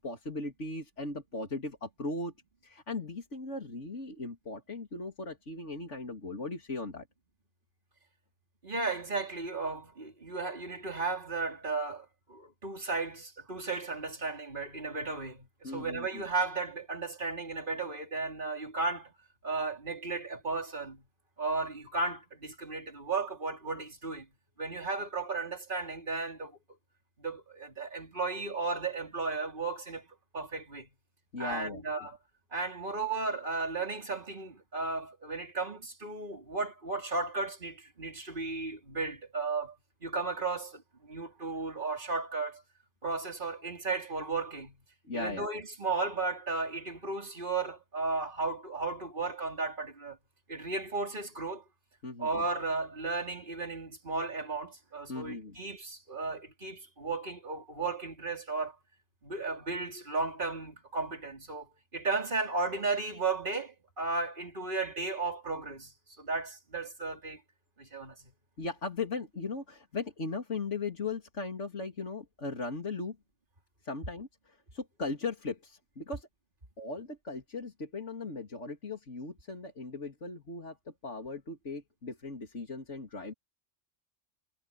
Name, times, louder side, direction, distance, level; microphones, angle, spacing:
voice 1, 0.0-2.3 2.6-7.1 15.6-16.2 31.3-32.1 45.0-45.6 52.0-52.4 55.1-55.6 68.6-73.2 73.8-76.3 76.8-83.3, left 3 dB, 70° left, 3.4 m, -38 dB
voice 2, 8.6-19.1 19.4-21.0 21.4-24.3 24.6-26.6 27.2-30.1 30.3-30.9 31.4-32.2 32.5-39.8 40.0-42.6 43.0-44.8 45.1-50.2 50.5-51.6 52.2-58.8 59.2-67.4 67.8-68.3, right 3 dB, 40° right, 3.8 m, -35 dB
omnidirectional pair, 1.3 m